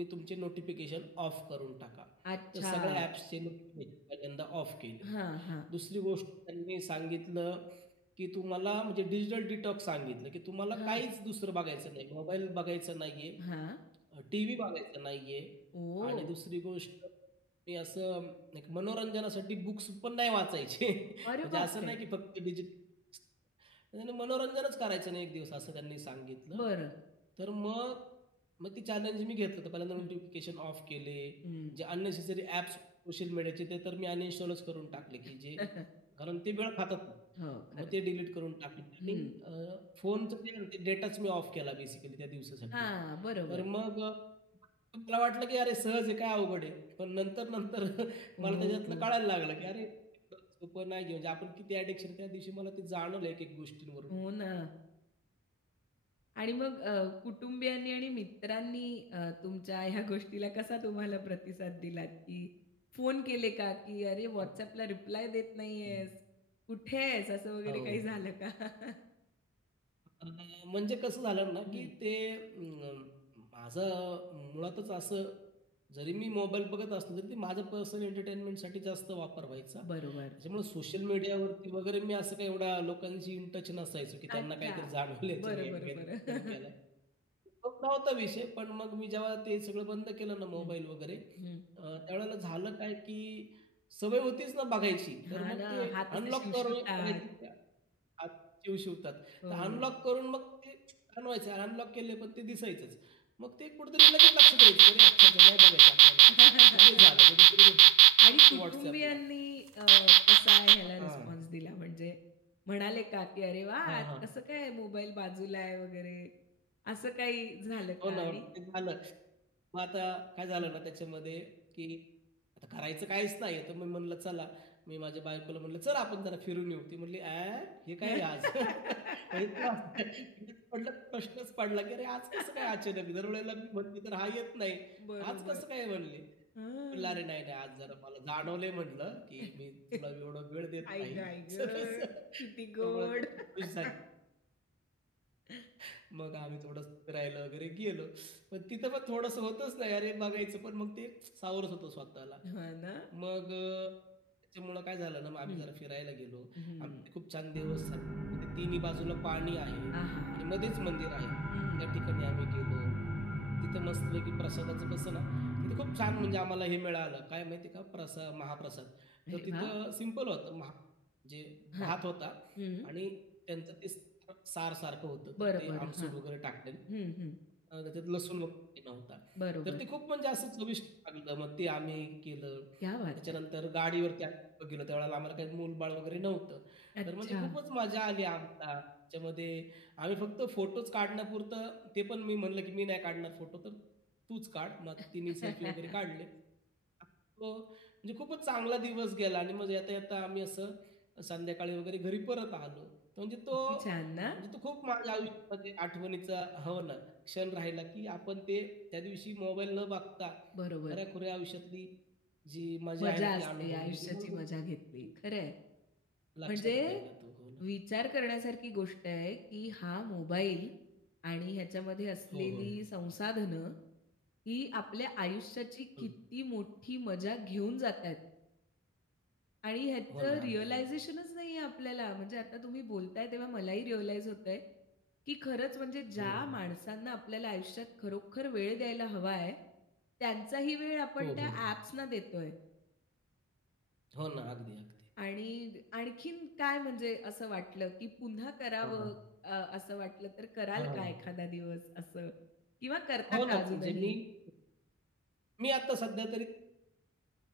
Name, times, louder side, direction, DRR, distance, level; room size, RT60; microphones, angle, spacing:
voice 1, 0.0-2.0 2.5-5.1 5.7-7.8 8.2-13.4 14.1-15.5 16.0-16.9 17.7-22.6 23.6-26.6 27.4-28.0 28.6-31.3 31.7-32.8 33.0-35.6 36.2-37.0 37.7-42.7 43.5-44.1 44.9-49.9 50.6-54.2 64.4-64.5 65.9-66.0 67.7-68.0 70.2-75.3 75.9-79.9 80.4-86.0 86.3-86.7 87.6-91.2 91.8-93.5 93.9-97.5 98.2-98.3 98.6-100.8 101.1-106.4 106.8-107.8 108.3-109.1 111.0-111.3 113.8-114.2 117.7-119.1 119.7-121.5 121.8-122.0 122.7-128.7 129.1-136.2 136.9-141.3 141.6-142.4 142.8-143.1 143.6-143.9 145.8-151.1 151.4-152.4 153.1-153.9 154.5-158.0 158.4-159.9 160.3-161.3 161.8-162.9 163.6-170.7 171.2-172.3 172.8-173.1 173.5-173.9 174.3-176.8 177.7-178.5 178.8-179.2 179.6-182.7 183.2-184.3 184.6-188.8 189.1-193.8 194.3-196.3 197.4-200.8 201.2-202.9 203.2-203.9 204.4-210.4 210.9-211.9 212.4-214.4 215.0-215.1 216.4-217.1 217.4-217.6 222.3-222.7 226.0-226.1 230.1-230.8 236.2-236.4 241.2-241.6 244.1-244.9 248.8-249.1 250.8-251.1 253.3-254.2 255.6-256.4, right 2 dB, 25° right, 5 dB, 1.2 m, -39 dB
voice 2, 2.2-3.1 5.0-5.6 10.7-11.0 13.4-13.8 15.7-16.3 21.2-21.9 26.5-26.9 30.0-30.1 31.4-31.7 35.6-35.9 37.4-37.9 39.0-39.4 42.7-43.6 48.4-49.1 54.1-54.7 56.4-62.5 62.9-66.1 66.7-69.0 71.7-71.9 79.8-80.3 84.3-84.9 85.4-86.6 90.6-90.7 91.4-91.6 95.3-97.2 99.4-99.8 106.3-107.1 108.2-112.2 112.7-116.3 116.8-118.4 120.6-120.7 128.0-129.7 132.3-132.7 135.0-135.6 136.6-137.2 139.4-139.5 139.9-140.0 140.9-142.1 142.4-143.3 143.8-143.9 145.5-145.7 152.4-153.1 155.5-155.7 156.6-157.0 159.9-160.4 161.5-161.8 169.3-169.7 171.7-171.9 172.6-172.9 175.4-176.1 176.9-177.4 179.4-179.8 182.8-183.4 186.9-187.6 195.4-196.0 203.8-204.4 210.5-211.0 213.0-215.5 216.5-217.0 217.6-220.7 221.2-223.7 224.5-228.2 229.6-234.6 235.3-239.6 240.2-242.5 245.2-249.2 249.4-252.3 252.8-254.1, left 4 dB, 45° left, 9 dB, 0.6 m, -39 dB
sound 1, 104.0-108.5 109.9-110.8, right 16 dB, 80° right, 0.5 m, -18 dB
sound 2, 157.5-166.4, equal, 5° right, 1.6 m, -37 dB
13.5 x 8.8 x 6.0 m, 0.84 s
head